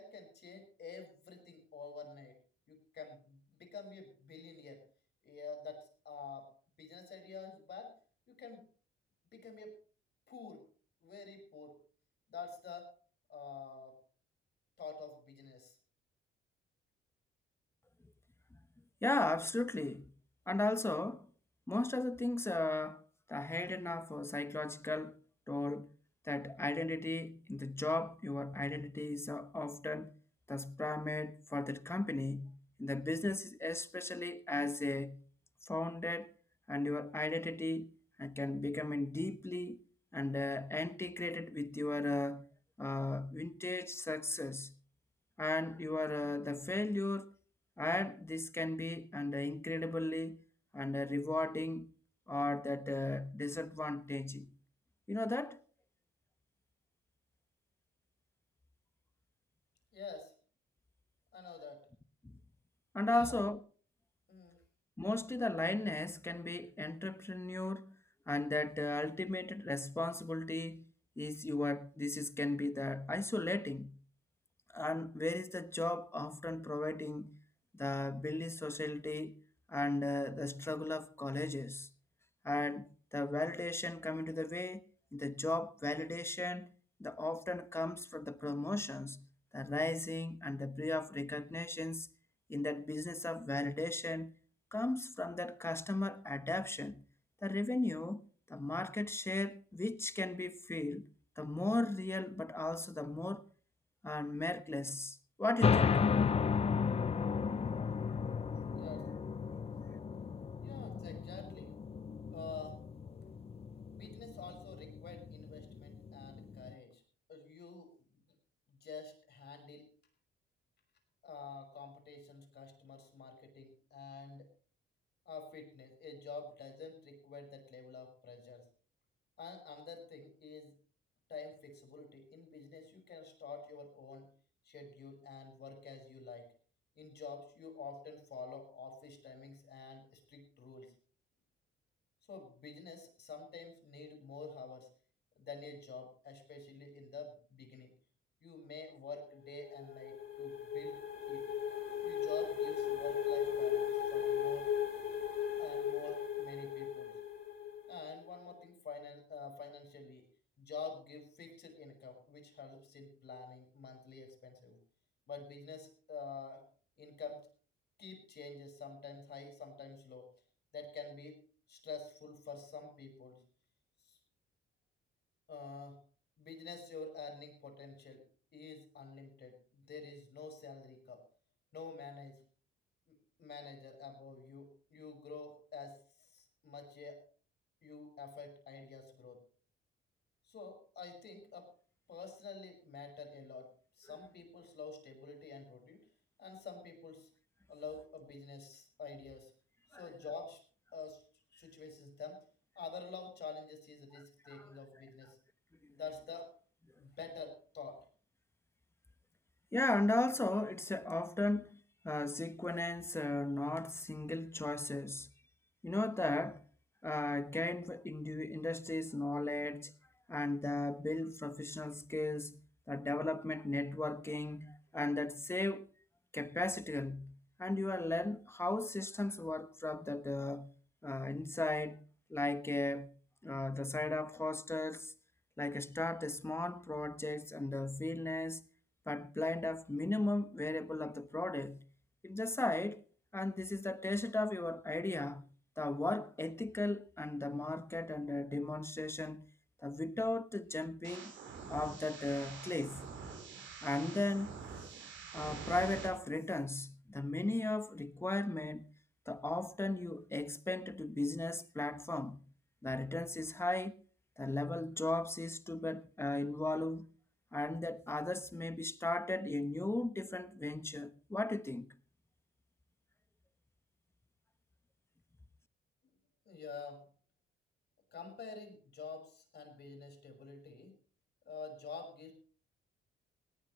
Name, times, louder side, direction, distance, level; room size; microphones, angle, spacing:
voice 1, 0.0-2.4 2.7-4.8 5.2-6.5 6.8-7.9 8.3-8.6 9.3-9.7 10.3-10.6 11.0-11.8 12.3-12.9 13.3-14.0 14.8-15.8 59.9-60.3 61.3-61.8 63.1-63.3 64.3-64.6 108.7-109.1 110.6-111.7 112.3-112.8 113.9-117.0 117.3-118.2 118.7-119.9 121.2-124.5 125.3-128.7 129.4-130.7 131.3-134.3 134.6-136.5 137.0-140.9 142.3-144.9 145.4-147.9 148.4-151.0 151.3-151.5 152.0-154.7 155.6-157.2 157.9-160.3 160.6-164.8 165.3-166.6 167.0-167.5 168.0-170.3 170.7-171.4 171.7-173.4 174.0-174.2 175.5-176.0 176.4-178.2 178.5-181.2 181.7-182.4 183.1-187.2 187.8-189.4 190.4-191.7 192.1-193.7 194.0-196.0 196.4-197.3 197.7-199.5 199.9-200.6 200.9-201.2 201.5-202.4 202.8-205.4 205.9-206.5 207.0-208.1 276.5-277.0 278.1-281.0 281.5-282.3, left 5 dB, 55° left, 5.8 m, -48 dB
voice 2, 19.0-20.1 20.5-21.3 21.7-23.0 23.3-25.2 25.5-25.9 26.2-30.1 30.5-35.2 35.6-36.3 36.7-39.8 40.1-42.5 42.8-44.7 45.4-47.3 47.8-50.4 50.7-51.9 52.3-54.5 55.1-55.6 62.2-62.4 62.9-63.6 65.0-68.0 68.3-70.9 71.2-74.0 74.7-77.4 77.7-79.4 79.7-81.9 82.4-84.8 85.1-86.7 87.0-89.2 89.5-92.1 92.5-94.3 94.7-97.0 97.4-98.2 98.5-101.1 101.4-103.5 104.0-106.0 199.9-200.0 204.5-204.7 205.8-205.9 209.7-215.3 215.8-216.6 217.0-219.9 220.3-222.6 222.9-225.9 226.3-230.7 231.0-232.0 232.3-233.1 233.4-235.1 235.6-238.6 239.1-241.8 242.2-243.0 243.3-245.4 245.8-249.5 249.8-251.3 251.7-253.1 253.8-254.6 255.3-258.9 259.3-262.4 262.8-264.0 264.4-267.1 267.5-271.9, left 2 dB, 10° left, 1.0 m, -36 dB
sound 1, 105.6-116.7, left 6 dB, 30° left, 0.6 m, -34 dB
Run Now, 149.4-158.1, left 9 dB, 80° left, 7.7 m, -37 dB
sound 2, 251.0-256.1, right 5 dB, 80° right, 5.7 m, -46 dB
19.0 x 17.5 x 3.2 m
cardioid pair, 90°, 20 cm